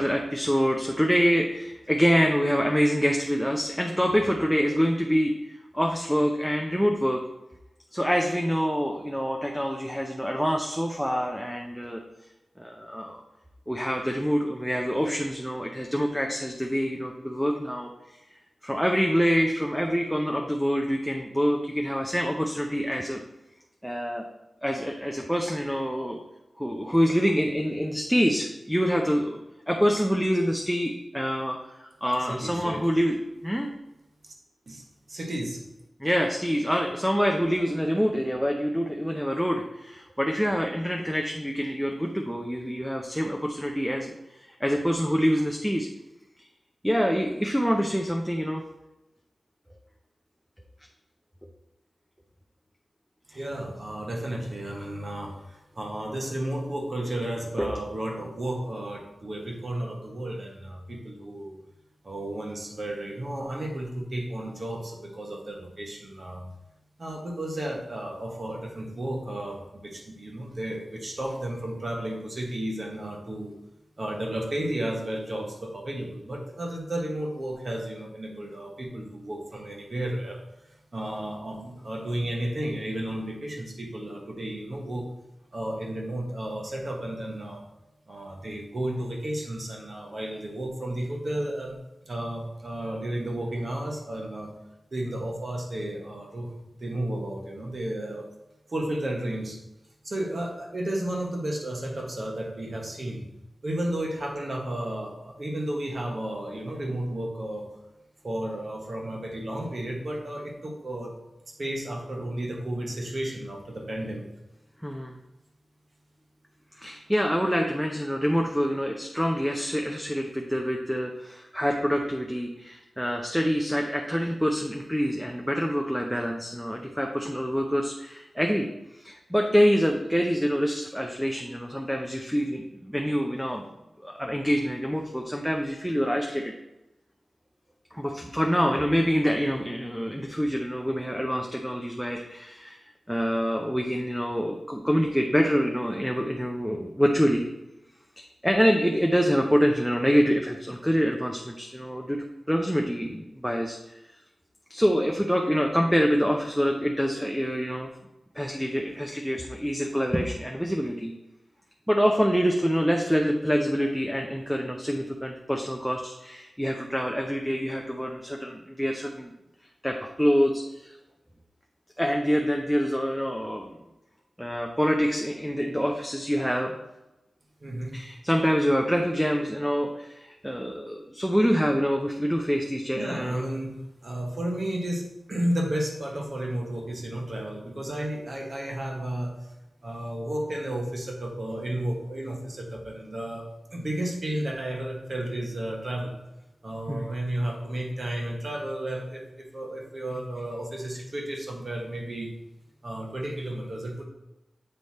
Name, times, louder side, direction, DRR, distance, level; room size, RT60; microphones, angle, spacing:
voice 1, 0.0-7.2 7.9-12.0 12.6-13.2 13.7-18.2 18.6-23.2 23.8-24.3 24.6-26.2 26.6-29.4 29.7-33.2 33.4-33.7 36.0-45.9 46.8-48.6 53.3-53.4 57.6-57.7 114.8-115.2 116.7-128.7 128.9-133.6 134.0-136.5 137.9-142.8 143.1-147.5 148.2-154.0 154.7-157.9 158.3-161.1 161.9-169.3 169.8-171.0 172.0-173.8 174.4-176.8 177.9-183.4 196.9-197.1, equal, ahead, 2 dB, 0.5 m, -26 dB
voice 2, 32.3-32.8 34.2-34.3 34.7-35.6 53.3-61.6 62.0-66.5 67.0-73.5 74.0-80.4 80.9-85.1 85.5-87.6 88.1-91.8 92.0-94.5 94.9-96.5 96.8-98.3 98.7-99.6 100.0-103.3 103.6-107.7 108.2-111.1 111.5-114.3 177.6-178.0 182.9-189.4 189.8-196.2 196.6-202.3 202.8-204.0, right 1 dB, 45° right, 0 dB, 1.3 m, -33 dB
7.8 x 3.4 x 4.1 m, 0.96 s
wide cardioid pair, 110°, 0 cm